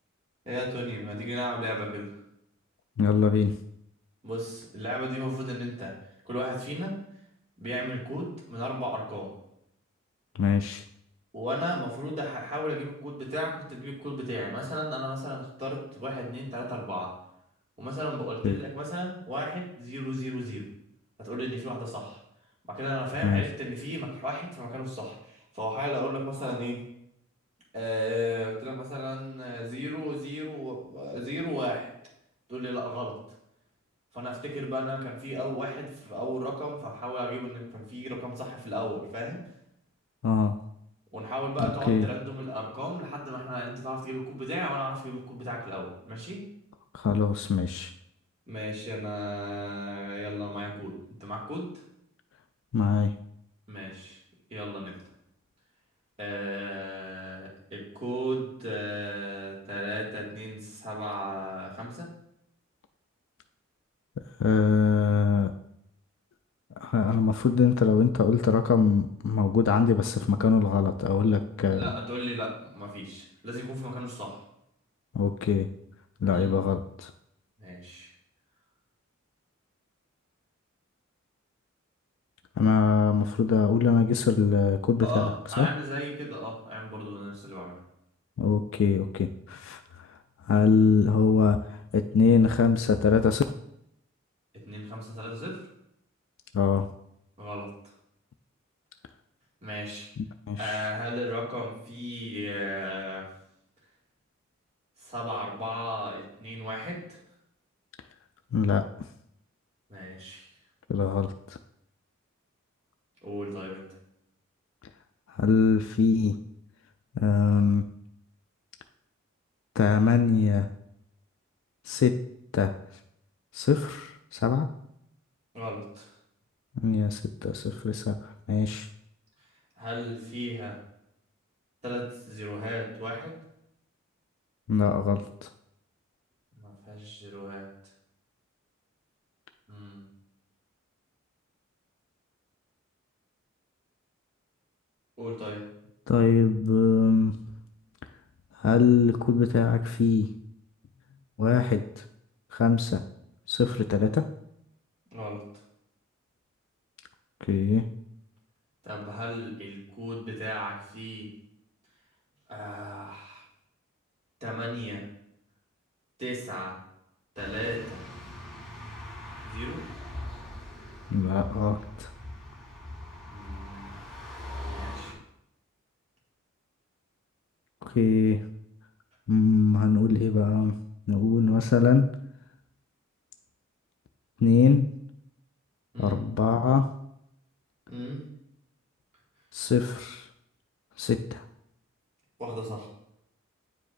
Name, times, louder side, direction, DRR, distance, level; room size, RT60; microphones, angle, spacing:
voice 1, 0.5-2.2 4.2-5.9 6.3-7.0 7.6-9.3 11.3-17.1 17.8-20.6 21.2-22.2 22.7-26.8 27.7-31.9 32.5-33.2 34.1-39.4 41.1-46.5 48.5-51.8 53.7-54.2 54.5-54.9 56.2-62.1 71.2-71.3 71.7-74.4 76.3-76.6 77.6-78.1 85.0-87.8 94.6-95.6 97.4-97.7 99.6-100.1 100.6-103.3 105.0-107.2 109.9-110.5 113.2-113.9 125.5-126.1 129.8-130.8 131.8-133.4 136.6-137.7 139.7-140.1 145.2-145.7 155.1-155.4 158.8-161.3 162.5-163.4 164.4-165.1 166.2-166.8 167.4-168.0 169.4-169.8 173.3-173.9 174.7-175.2 185.9-186.2 187.9-188.2 192.4-192.9, equal, 35° right, -4 dB, 2.0 m, -35 dB
voice 2, 3.0-3.6 10.3-10.9 18.4-18.6 23.2-23.4 40.2-40.6 41.9-42.1 46.9-47.9 52.7-53.1 64.4-65.5 66.8-71.9 75.1-75.7 76.2-77.1 82.6-85.3 85.6-85.7 88.4-93.4 96.5-96.9 100.2-100.8 108.5-109.1 110.9-111.6 115.3-116.4 117.1-117.9 119.8-120.7 121.8-122.1 122.5-122.7 123.5-124.7 126.7-128.9 134.7-135.5 146.1-147.4 148.5-150.3 151.4-152.0 152.5-153.0 153.5-154.3 157.4-157.8 171.1-172.1 177.8-178.5 179.3-180.8 181.1-182.1 184.4-184.9 186.0-186.8 189.5-190.3 191.0-191.4, left 6 dB, 65° left, 8 dB, 0.3 m, -23 dB
sound 1, 167.4-175.1, left 1 dB, ahead, 2.5 m, -41 dB
9.2 x 4.8 x 2.5 m, 0.75 s
head